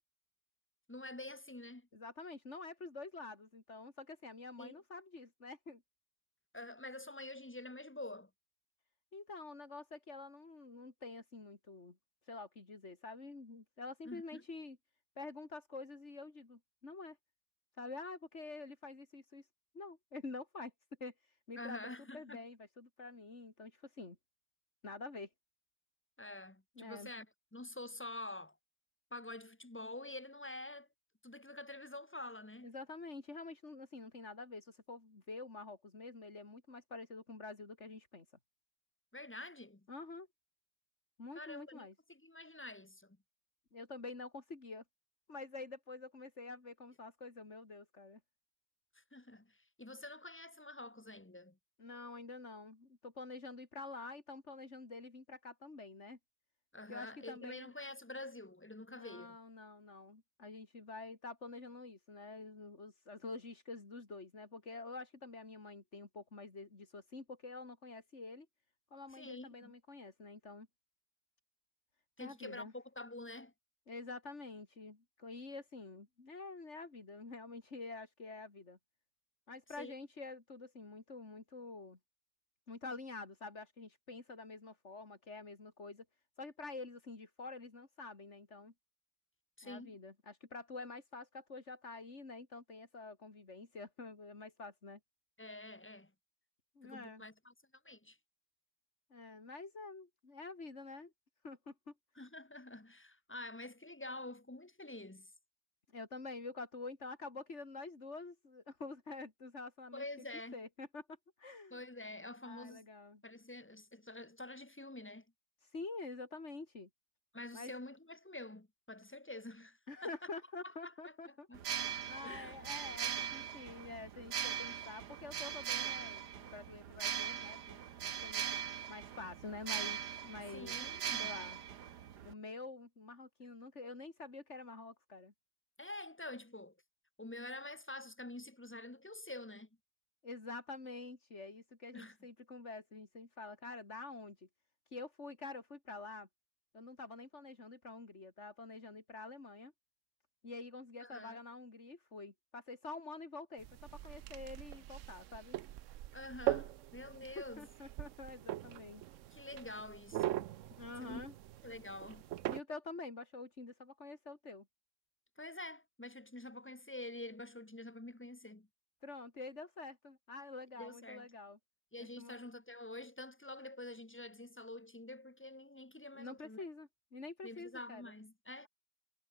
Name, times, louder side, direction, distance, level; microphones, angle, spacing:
voice 1, 0.9-1.9 4.6-4.8 6.5-8.3 14.0-14.4 21.6-22.4 26.2-27.3 27.5-28.6 29.1-30.9 31.2-32.7 39.1-39.9 41.3-43.2 48.9-51.6 56.7-59.4 69.1-69.7 72.2-73.5 79.8-79.9 89.6-90.0 95.4-96.1 96.8-97.5 97.8-98.2 102.1-105.3 109.9-110.6 111.7-112.9 113.2-115.2 117.3-120.1 120.6-121.6 122.2-122.6 130.5-131.3 135.8-136.7 137.2-139.7 141.9-142.2 151.0-151.4 156.1-157.7 159.3-160.5 161.0-161.2 161.6-162.3 165.4-168.7 170.8-171.3 171.9-176.6 177.4-178.7, left 2 dB, 10° left, 1.0 m, -48 dB
voice 2, 1.9-5.8 9.1-12.0 12.2-14.8 15.2-17.2 17.8-19.5 19.7-20.7 21.0-24.2 24.8-25.3 26.8-27.1 32.6-38.2 39.9-40.3 41.2-41.9 43.7-44.8 45.3-48.2 51.8-56.2 56.9-57.7 58.9-68.5 68.9-70.7 72.2-72.7 73.9-78.8 79.5-82.0 82.7-86.0 86.4-88.7 89.6-95.0 96.8-97.2 99.1-101.1 101.4-101.9 105.9-110.0 110.5-111.0 111.4-111.8 112.4-113.2 115.6-116.9 117.5-117.7 119.9-121.5 121.7-128.4 128.9-130.8 131.2-131.6 132.2-135.3 140.2-144.5 144.9-146.3 146.7-149.7 150.4-155.6 157.3-159.2 160.8-161.3 162.5-164.7 169.0-171.6 172.0-172.3 176.1-178.1, left 3 dB, 45° left, 3.3 m, -48 dB
sound 1, 121.5-132.3, right 9 dB, 90° right, 1.8 m, -40 dB
sound 2, 153.6-162.6, right 13 dB, 65° right, 0.8 m, -41 dB
omnidirectional pair, 1.7 m